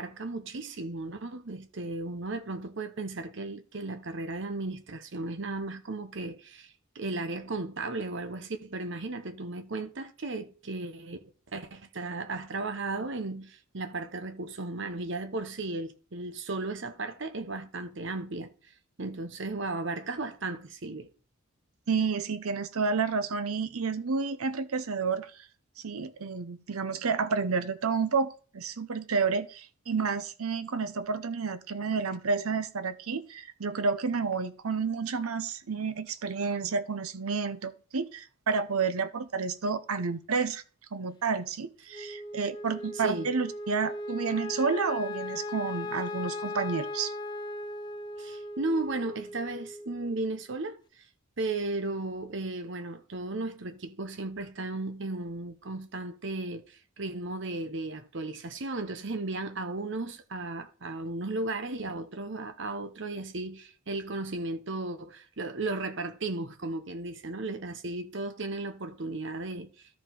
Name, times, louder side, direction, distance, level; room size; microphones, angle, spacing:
voice 1, 0.0-11.2 11.5-18.5 19.0-21.1 43.0-43.3 48.2-50.8 51.4-69.7, right 2 dB, 55° right, 0.9 m, -35 dB
voice 2, 21.9-25.3 25.8-40.6 40.9-47.1, right 5 dB, 85° right, 0.8 m, -30 dB
Wind instrument woodwind instrument, 41.9-50.4, left 1 dB, 20° left, 0.8 m, -38 dB
13.5 x 4.6 x 3.9 m
head